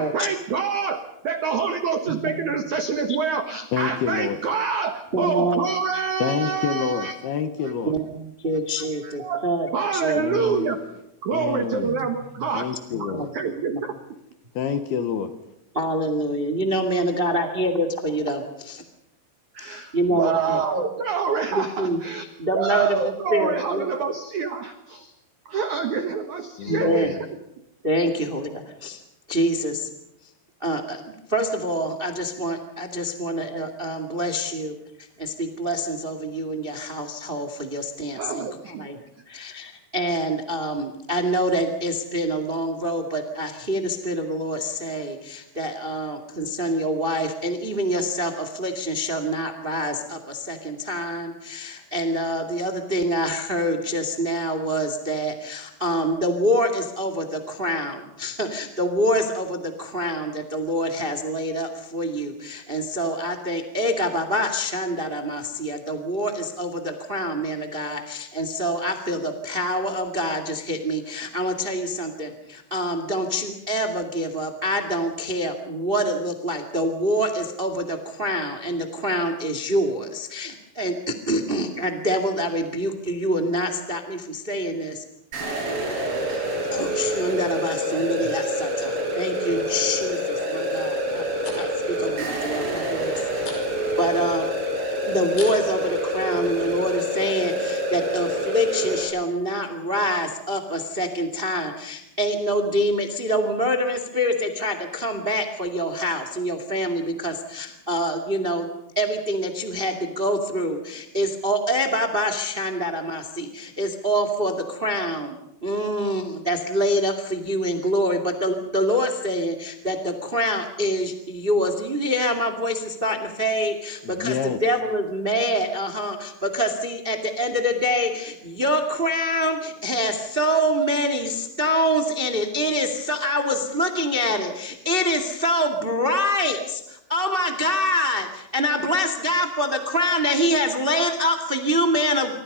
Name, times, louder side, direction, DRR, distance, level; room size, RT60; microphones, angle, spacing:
voice 1, 0.0-7.1 8.8-9.4 9.7-10.8 11.2-12.6 13.3-13.9 19.5-22.3 22.5-25.1 25.5-27.2 38.1-38.9, right 6 dB, 80° right, 7 dB, 1.7 m, -26 dB
voice 2, 3.7-4.4 6.2-7.9 10.2-10.8 11.3-12.0 12.5-13.3 14.6-15.3 20.1-20.2 20.5-20.6 26.6-27.2 124.0-124.6, left 8 dB, 65° left, 9 dB, 2.8 m, -28 dB
voice 3, 5.1-5.6 7.8-10.2 11.8-12.1 13.1-13.3 13.7-13.8 15.7-18.8 19.6-20.8 21.5-22.0 22.4-23.8 26.7-27.1 27.8-29.0 29.3-29.9 30.6-34.7 35.2-39.0 39.3-85.0 86.3-86.4 86.7-91.2 91.6-93.5 94.0-94.5 95.0-108.7 108.9-115.4 115.6-142.4, equal, 55° right, 8 dB, 0.6 m, -25 dB
sound 1, 85.3-99.0, equal, 30° right, 5.8 m, -27 dB
sound 2, 91.0-96.8, left 4 dB, 85° left, 8.0 m, -44 dB
27.5 x 25.0 x 5.5 m, 0.86 s
omnidirectional pair, 5.7 m